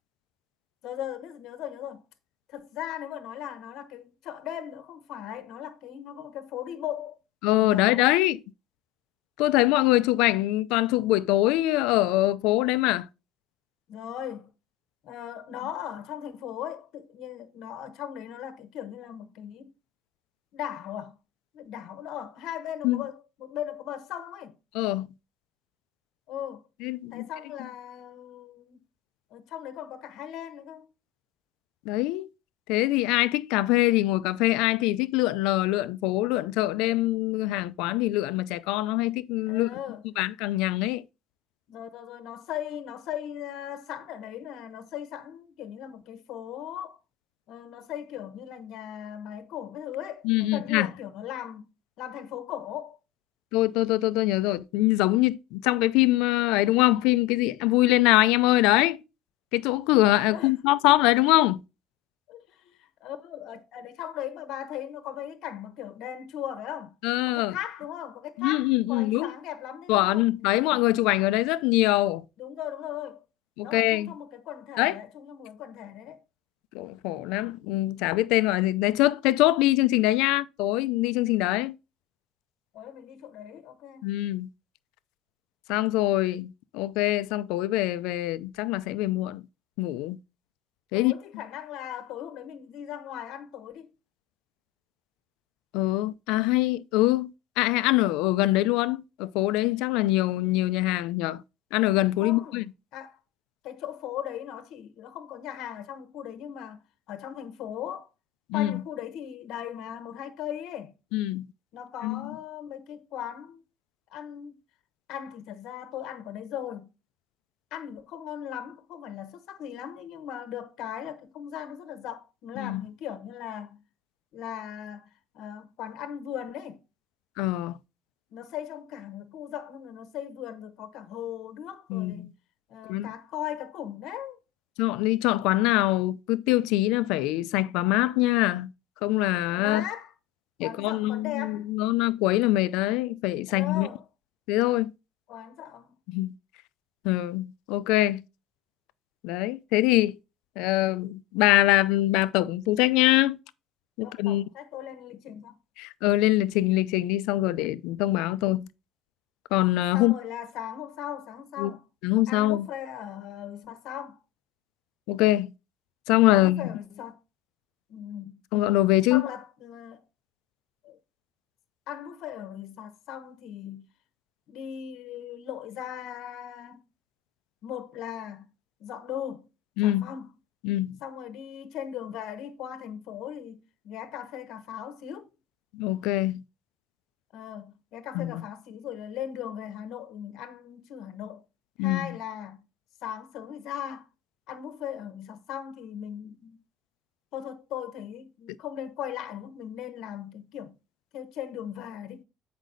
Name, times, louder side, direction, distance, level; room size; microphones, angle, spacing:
voice 1, 0.8-2.0 2.5-7.2 7.5-8.1 13.9-14.5 15.0-19.7 20.5-21.2 21.5-24.5 26.3-26.6 27.1-28.8 29.3-30.9 39.5-40.1 41.7-47.0 47.5-51.7 52.0-53.0 60.3-60.5 62.3-67.0 67.3-70.8 72.4-73.2 73.6-76.2 82.7-84.1 90.9-93.9 102.2-102.6 102.9-103.2 103.6-106.8 107.1-108.1 108.5-110.9 111.7-113.6 114.1-114.6 115.1-116.9 117.7-123.8 124.3-126.8 128.3-132.3 132.7-134.4 139.6-140.1 140.6-141.6 143.5-144.0 145.3-146.0 154.0-155.6 159.9-161.9 162.3-164.2 166.3-167.2 167.9-168.4 169.1-170.0 170.8-171.0 171.9-173.9 174.5-176.9 177.6-178.5 178.8-179.5 179.8-180.3 181.0-185.3 187.3-191.4 191.8-192.6 193.0-194.1 194.5-196.6 197.3-200.8 201.1-202.2, left 10 dB, 60° left, 1.0 m, -38 dB
voice 2, 7.4-8.4 9.4-13.1 22.8-23.0 24.7-25.1 26.8-27.3 31.9-32.3 32.7-39.7 40.2-41.0 50.2-50.9 53.5-59.0 59.5-61.6 67.0-67.6 68.4-69.3 69.9-72.2 73.6-74.1 74.8-75.0 76.7-81.7 84.0-84.5 85.7-89.4 89.8-90.2 90.9-91.1 95.7-101.4 101.7-102.6 108.5-108.8 111.1-111.4 112.0-112.2 122.6-122.8 127.4-127.8 131.9-132.3 132.9-133.1 134.8-138.7 139.0-139.8 140.6-143.9 144.5-144.9 146.1-146.3 147.0-148.2 149.2-150.2 150.6-153.4 154.0-154.4 155.8-158.7 159.5-160.1 161.6-161.7 162.0-162.7 165.1-165.5 166.1-166.7 168.5-169.3 179.8-180.1 180.6-181.0 185.7-186.4 188.1-188.4 191.8-192.2, left 17 dB, 90° left, 0.5 m, -24 dB
8.2 x 5.1 x 3.9 m
cardioid pair, 160°, 0 cm